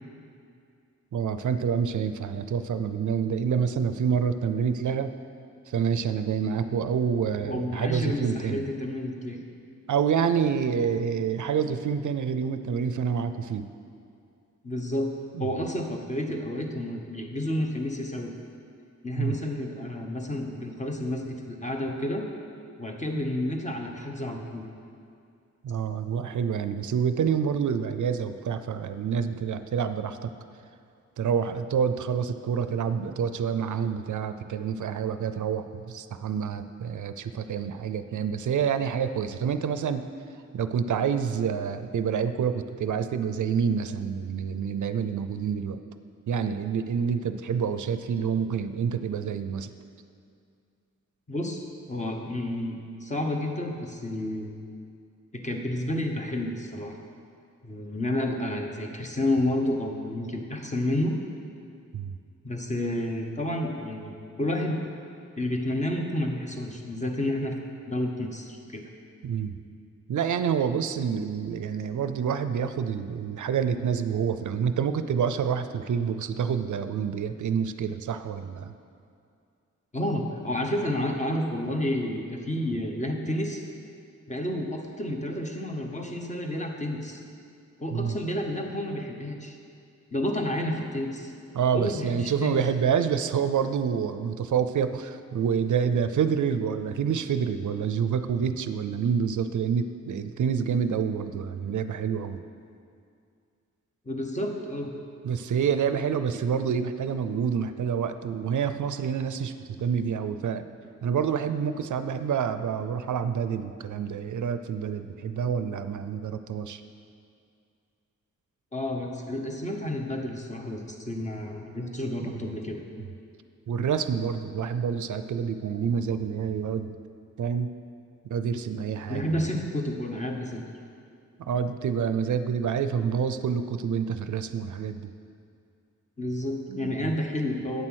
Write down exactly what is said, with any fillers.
اه فانت بقى مش هينفع يعني توفق ما بينهم ده، الا مثلا لو في مره التمرين اتلغى فماشي انا جاي معاكوا، او او آه، حاجه تأجل اضيف يوم استحالة تاني. التمرين التاني. او يعني آه، حاجه اضيف يوم تاني غير يوم التمرين فانا معاكوا فيه. بالظبط. هو اصلا في اكترية الاوقات هم بيحجزوا يوم الخميس لسبب ان احنا مثلا نبقى مثلا بنخلص المسجد في القعده وكده، وبعد كده بنطلع على الحجز على طول. اه اجواء حلوه يعني، بس هو تاني يوم برضه بيبقى اجازه وبتاع، فالناس بتلعب بتلعب براحتك، تروح تقعد تخلص الكوره تلعب تقعد شويه معاهم بتاع تتكلموا في اي حاجه، وبعد كده تروح تستحمى آه، تشوف هتعمل حاجه تنام، بس هي يعني حاجه كويسه. طب انت مثلا لو كنت عايز آه، تبقى لعيب كوره كنت تبقى عايز تبقى زي مين مثلا من من اللعيبه اللي موجودين دلوقتي؟ يعني اللي, اللي انت بتحبه او شايف فيه اللي هو ممكن انت تبقى زيه مثلا. بص هو مم، صعبه جدا، بس كان بالنسبه لي يبقى حلم الصراحه ان انا ابقى زي كريستيانو رونالدو او يمكن احسن منه. بس آه، طبعا يعني كل واحد اللي بيتمناه ممكن ما بيحصلش، بالذات ان احنا في دوله مصر كده. مم. لا يعني هو بص ال- يعني برضه الواحد بياخد ال- الحاجه اللي تناسبه هو في العموم. انت ممكن تبقى اشهر واحد في الكيك بوكس وتاخد اولمبياد، ايه المشكله؟ صح ولا؟ اه هو على فكره انا اعرف والله، ده في لاعب تنس بقاله اكتر من تلاتة وعشرين ولا اربعة وعشرين سنه بيلعب تنس. هو مم. اصلا بيلعب اللعبه هو ما بيحبهاش. ده بطل عالم في التنس. اه هو ما بس يعني بيحبش شوف ما التنس. بيحبهاش، بس هو برضه متفوق فيها. وده ده فيدرر ولا اكيد مش فيدرر ولا جوفاكوفيتش ولا مين بالظبط؟ لان التنس جامد قوي برضه يعني لعبه حلوه قوي. بالظبط اه. بس هي لعبة حلوة، بس برضه ايه محتاجة مجهود ومحتاجة وقت، وهي في مصر هنا الناس مش بتهتم بيها أوي. فأنا برضه بحب، ممكن ساعات بحب أ- ب- بروح ألعب بادل والكلام ده. ايه رأيك في البادل؟ بتحبها ولا ما ما جربتهاش؟ اه بس سمعت عن البادل الصراحه، بس ما رحتش جربته قبل كده. والرسم برضه الواحد برضه ساعات كده بيكون ليه مزاج إن هو يقعد، فاهم، يقعد يرسم أي بحب ارسم حاجة. في الكتب وانا قاعد بذاكر. اه دي بتبقى مزاج، بتبقى عارف هتبوظ كل الكتب انت في الرسم والحاجات دي. بالظبط يعني قاعد بحل اللي هو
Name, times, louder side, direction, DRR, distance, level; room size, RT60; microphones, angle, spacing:
voice 1, 1.1-5.1 5.7-8.6 9.9-13.7 15.3-15.5 19.2-19.4 25.6-30.3 31.2-40.0 40.5-45.8 46.3-49.7 61.9-62.1 69.2-69.6 70.1-78.7 87.9-88.1 91.5-102.4 105.2-110.6 111.0-116.8 122.2-122.3 123.7-126.9 127.4-127.7 128.3-129.5 131.4-135.1 136.7-137.2, right 7 dB, 75° right, 10 dB, 0.5 m, -27 dB
voice 2, 7.4-9.4 14.6-15.1 15.4-18.3 19.0-22.3 22.8-24.7 51.3-54.5 55.3-57.0 57.6-61.2 62.4-64.8 65.4-67.5 67.9-68.8 79.9-83.6 84.3-87.2 87.8-89.6 90.1-91.3 91.7-92.6 104.1-104.9 118.7-122.8 129.1-130.6 136.2-137.9, left 1 dB, 25° left, 2 dB, 0.9 m, -30 dB
8.5 x 7.5 x 6.3 m, 2.4 s
wide cardioid pair, 145°, 30 cm